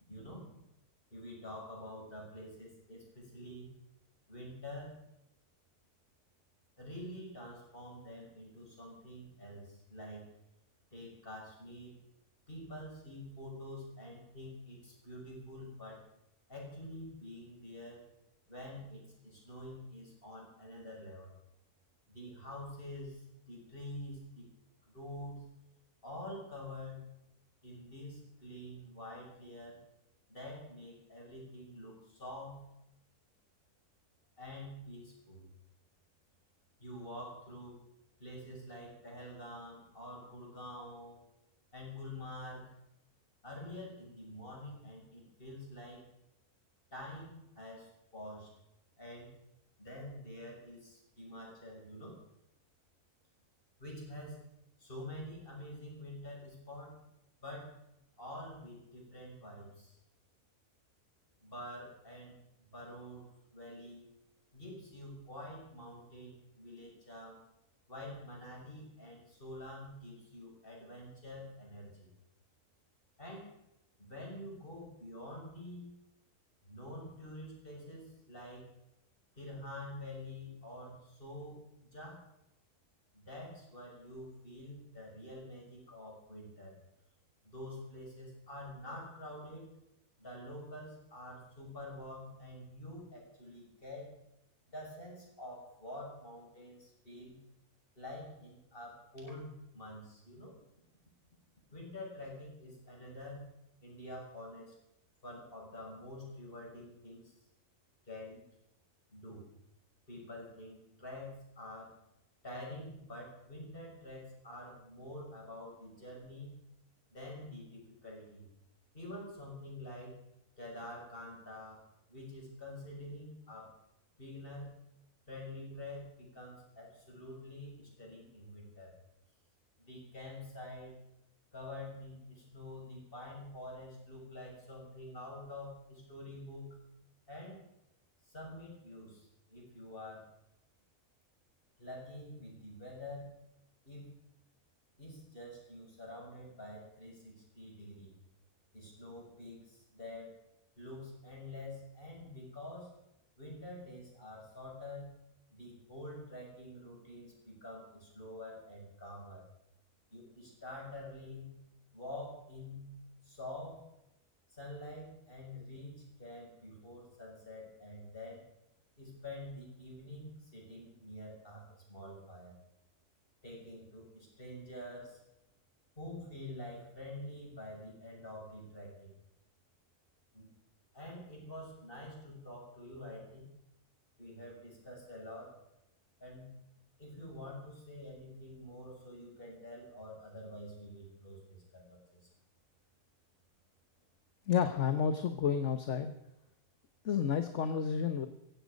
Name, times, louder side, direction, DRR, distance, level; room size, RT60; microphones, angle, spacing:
voice 1, 0.1-0.5 1.1-3.7 4.3-5.0 6.8-10.2 10.9-12.0 12.5-16.0 16.5-18.0 18.5-21.3 22.1-24.5 24.9-25.5 26.0-27.0 27.6-29.8 30.3-32.6 34.4-35.5 36.8-37.8 38.2-41.2 41.7-42.6 43.4-46.0 46.9-48.5 49.0-49.3 49.8-52.2 53.8-54.4 54.8-57.0 57.4-57.8 58.2-60.0 61.4-62.3 62.6-63.2 63.5-64.1 64.5-67.4 67.9-72.1 73.2-73.5 74.0-76.0 76.6-78.6 79.3-81.6 81.9-82.2 83.1-86.8 87.4-89.7 90.2-94.1 94.7-97.4 98.0-100.6 101.7-103.4 103.8-104.7 105.2-107.3 108.1-108.4 109.1-109.4 110.1-111.9 112.4-116.5 117.1-118.5 118.9-120.1 120.6-123.7 124.2-124.7 125.3-128.9 129.8-130.9 131.5-136.8 137.3-137.6 138.2-140.3 141.8-143.3 143.8-144.2 145.0-148.1 148.7-150.4 150.8-153.0 153.4-155.1 155.5-159.4 160.1-161.5 161.9-162.9 163.2-163.8 164.5-168.4 169.0-172.6 173.4-175.2 176.0-179.1 180.3-180.5 180.9-183.5 184.2-185.5 186.2-186.5 187.0-192.0, left 1 dB, 35° left, -2 dB, 7.1 m, -47 dB
voice 2, 194.5-196.1 197.0-198.3, left 7 dB, 55° left, 9 dB, 1.3 m, -30 dB
16.5 x 16.0 x 5.3 m, 0.86 s
omnidirectional pair, 1.6 m